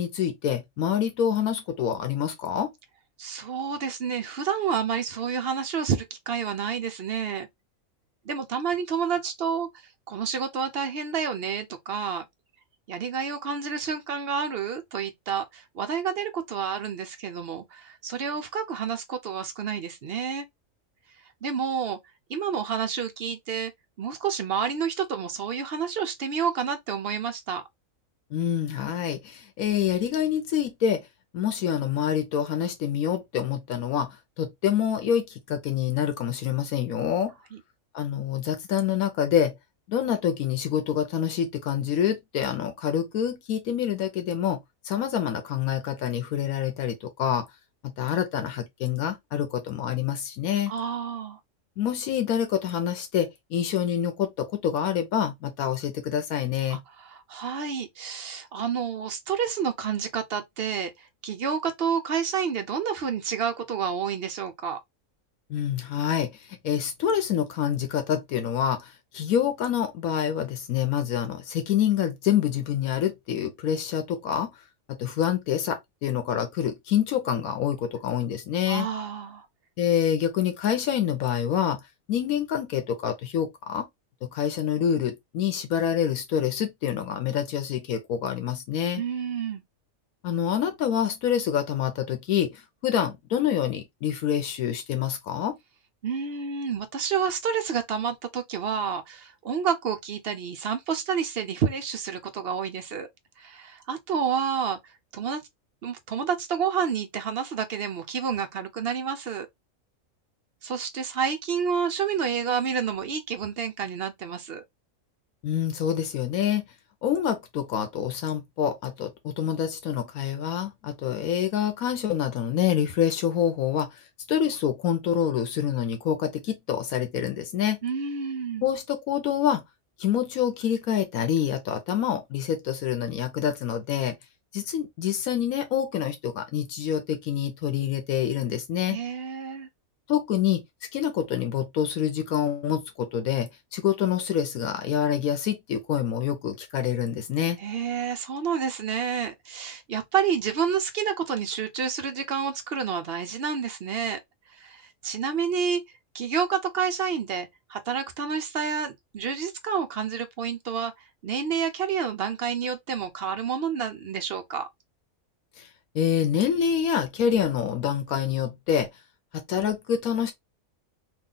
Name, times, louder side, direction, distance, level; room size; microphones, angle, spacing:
voice 1, 0.0-2.7 28.3-31.1 31.3-37.3 37.9-39.5 39.9-47.5 47.8-50.7 51.8-56.8 65.5-74.5 74.9-78.9 79.8-81.8 82.1-83.9 84.2-89.0 90.2-95.6 115.4-116.7 117.0-124.0 124.3-127.8 128.6-129.6 130.0-134.2 134.5-139.0 140.1-140.6 140.9-147.6 165.6-165.7 165.9-168.9 169.3-170.3, left 9 dB, 85° left, 1.2 m, -26 dB
voice 2, 3.2-7.5 8.3-9.7 10.1-12.2 12.9-20.4 21.4-22.0 22.3-23.7 24.0-27.6 50.7-51.4 56.7-64.8 78.7-79.5 89.0-89.6 96.0-103.1 103.4-104.8 105.1-105.4 105.8-109.5 110.6-114.6 127.8-128.7 138.9-139.7 147.6-154.2 154.5-155.8 156.1-160.9 161.2-164.7, right 7 dB, 55° right, 0.7 m, -29 dB
3.1 x 2.5 x 3.8 m
omnidirectional pair, 1.5 m